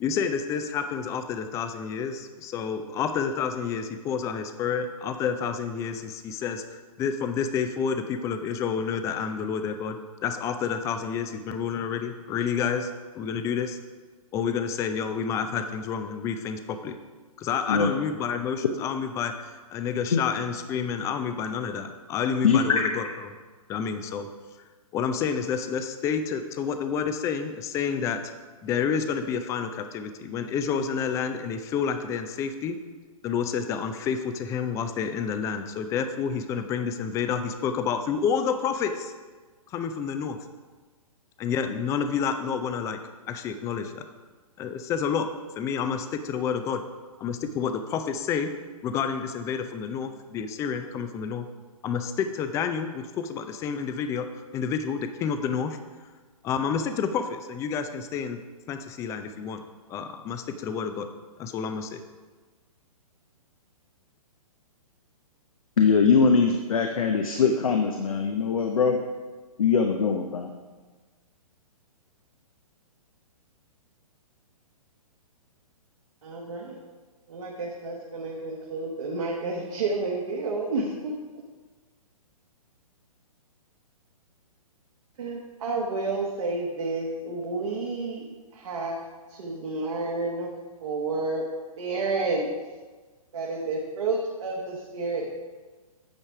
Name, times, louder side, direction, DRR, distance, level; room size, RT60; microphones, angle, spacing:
voice 1, 0.0-12.9 13.2-13.8 14.3-17.0 17.4-23.3 23.7-24.3 24.9-28.2 28.6-32.8 33.2-39.1 39.7-40.4 41.4-43.0 43.3-44.0 44.6-45.3 45.6-46.8 47.2-48.5 48.8-51.4 51.8-54.3 54.5-55.8 56.4-58.4 58.7-59.6 59.9-61.1 61.4-62.0, left 6 dB, 15° left, 8 dB, 0.5 m, -29 dB
voice 2, 65.8-69.0 69.6-70.5, left 5 dB, 65° left, 4 dB, 0.8 m, -22 dB
voice 3, 76.2-76.8 77.3-81.1 85.2-89.0 89.3-90.5 90.8-91.4 91.8-92.5 93.3-95.3, right 3 dB, 55° right, -2 dB, 1.3 m, -30 dB
9.0 x 5.4 x 4.8 m, 1.4 s
figure-of-eight pair, 120°, 19 cm